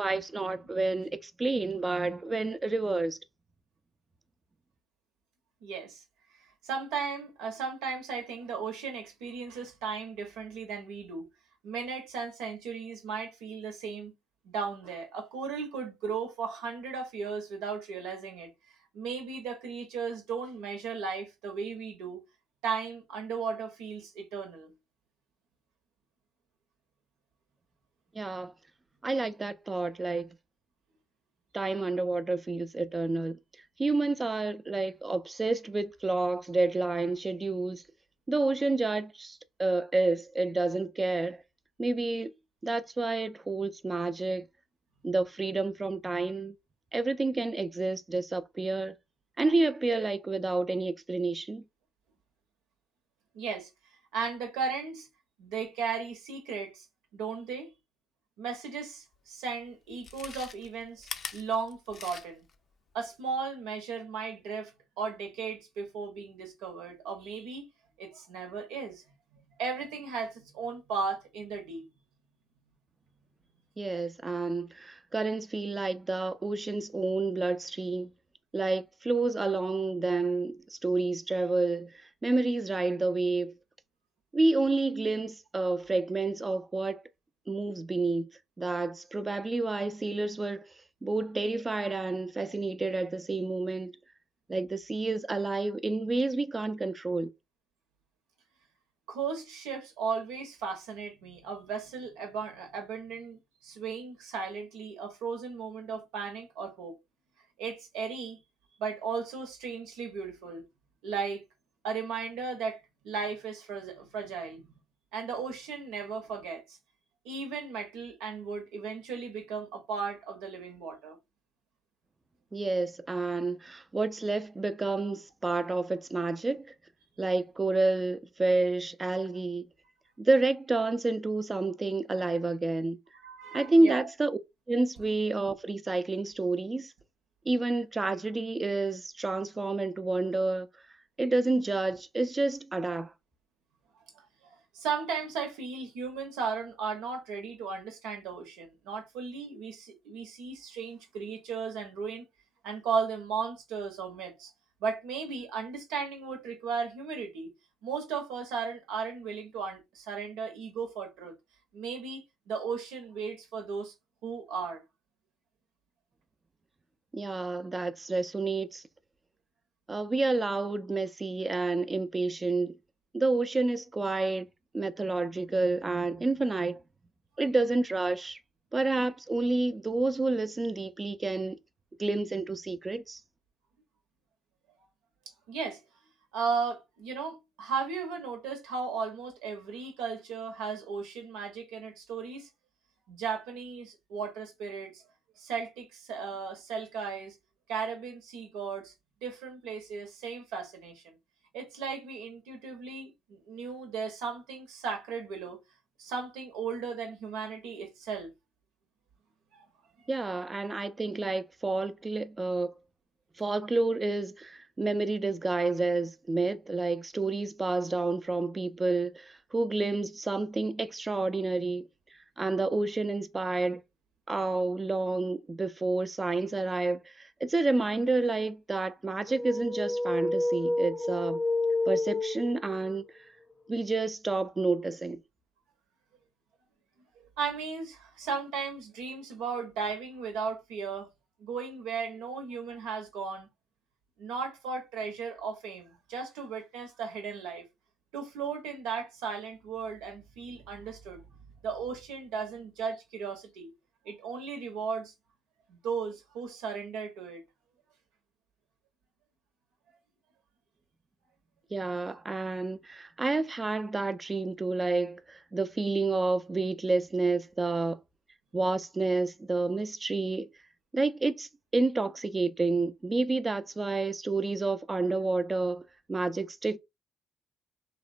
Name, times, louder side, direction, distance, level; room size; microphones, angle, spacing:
voice 1, 0.0-3.2 28.1-28.5 29.0-30.3 31.5-33.4 33.8-37.8 38.3-41.4 41.8-42.3 42.6-44.5 45.0-46.5 46.9-49.0 49.4-51.6 73.8-78.1 78.5-81.9 82.2-83.5 84.3-87.0 87.5-88.3 88.6-90.7 91.0-93.9 94.5-97.3 122.5-126.7 127.2-129.7 130.2-133.0 133.5-134.4 134.7-136.9 137.5-140.7 141.2-143.1 167.1-168.8 169.9-172.8 173.1-174.5 174.7-176.8 177.4-178.4 178.7-181.6 182.0-183.2 210.1-212.7 213.4-221.9 222.4-223.8 224.3-231.4 231.9-233.0 233.7-235.2 261.7-268.0 268.5-270.5 270.9-275.8 276.1-276.8, right 3 dB, 30° right, 0.4 m, -29 dB
voice 2, 5.6-6.0 6.6-11.3 11.6-14.1 14.4-18.5 18.9-22.2 22.6-24.7 53.3-53.7 54.1-55.1 55.4-56.9 57.1-57.7 58.4-62.4 62.9-67.6 68.0-69.0 69.3-71.9 99.1-107.0 107.6-108.4 108.8-110.6 111.0-111.4 111.8-114.7 115.1-116.8 117.2-121.2 132.1-132.3 133.2-134.1 144.5-152.2 152.6-154.5 154.8-157.5 157.8-161.3 161.7-163.9 164.2-164.8 185.5-185.8 186.3-192.5 193.1-195.0 195.4-197.4 197.7-198.9 199.2-201.2 201.5-205.6 206.0-208.3 209.5-209.6 237.2-241.1 241.4-243.5 244.2-247.7 248.1-251.2 251.6-253.7 254.0-255.1 255.7-257.4, right 5 dB, 80° right, 0.8 m, -36 dB
Chewing mastication, 59.1-59.2 59.9-62.6 62.9-63.0, left 6 dB, 55° left, 0.4 m, -42 dB
sound 1, 229.3-232.9, left 2 dB, 15° left, 0.7 m, -29 dB
2.9 x 2.1 x 2.5 m
supercardioid pair, 60°, 0 cm